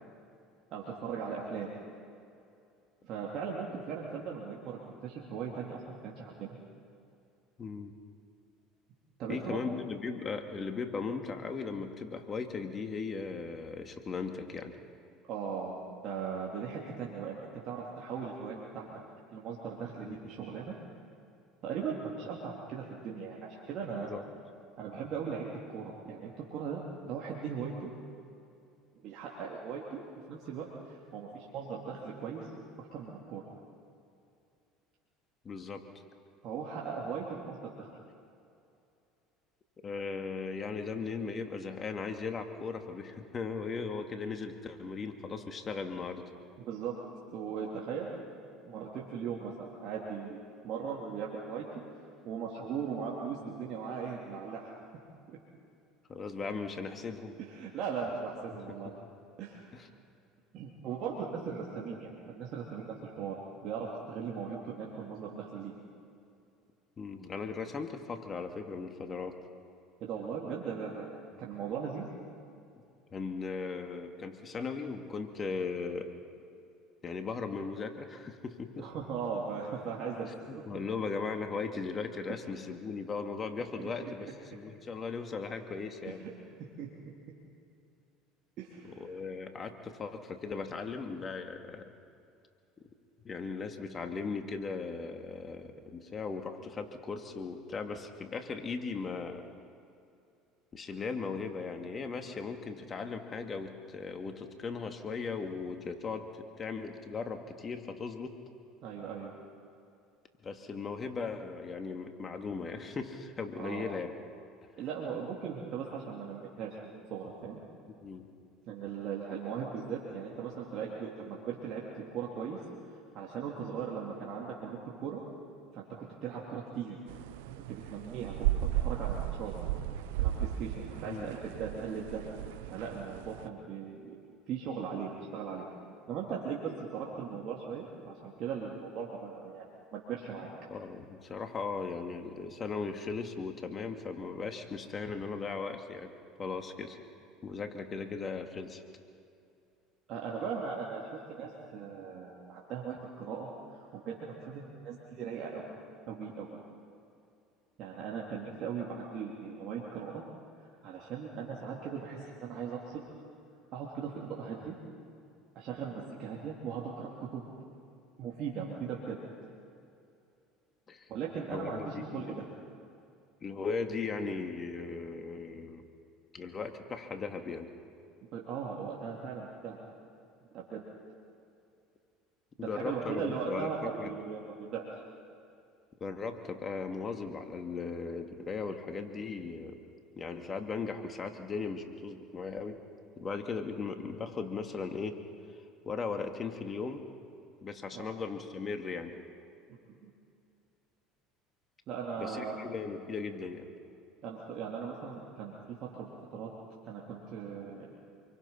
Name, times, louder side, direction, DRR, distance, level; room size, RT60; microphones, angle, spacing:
voice 1, 0.7-1.7 3.0-6.6 9.2-9.6 15.3-17.4 17.6-18.9 19.3-20.7 21.6-24.1 24.8-27.9 29.0-30.0 30.3-32.5 32.9-33.4 36.4-37.9 46.6-46.9 47.3-48.1 48.6-50.4 50.6-51.7 52.2-54.8 55.3-55.4 57.5-59.0 59.4-59.7 60.5-65.7 70.0-72.0 78.8-80.6 83.8-84.1 86.1-86.3 86.8-86.9 88.6-89.1 108.8-109.3 113.5-113.9 114.8-116.7 117.1-117.6 118.7-122.6 123.1-125.2 125.7-127.0 127.7-129.5 130.2-132.2 132.7-134.2 134.5-135.6 136.1-139.7 139.9-140.5 150.1-151.0 151.3-155.6 156.1-156.5 157.8-160.2 160.8-163.0 163.7-164.7 165.5-167.4 168.2-169.2 171.1-172.4 178.3-179.8 180.5-180.8 182.6-185.0 197.9-198.1 200.0-200.1 201.9-202.6 204.2-206.5 206.8-207.9, right 6 dB, 55° right, -3 dB, 3.3 m, -38 dB
voice 2, 7.6-7.9 9.3-14.8 20.0-20.2 24.1-24.2 35.4-35.8 39.8-46.2 56.1-57.4 59.7-59.9 67.0-69.4 71.3-71.4 73.1-76.1 77.0-78.9 80.7-86.2 88.8-91.9 92.8-92.9 93.2-99.4 100.7-108.3 110.4-114.1 118.0-118.3 131.1-131.3 140.7-146.1 146.4-147.0 147.4-148.8 170.9-171.1 171.5-172.4 173.4-175.9 176.3-177.7 182.6-184.1 186.0-189.8 190.2-192.8 193.2-195.2 195.9-197.1 197.6-199.1 202.2-203.7, left 4 dB, 35° left, 5 dB, 2.5 m, -38 dB
sound 1, 127.1-133.5, right 13 dB, 80° right, 0.8 m, -35 dB
28.0 x 23.5 x 5.8 m, 2.6 s
hypercardioid pair, 75°, 0 cm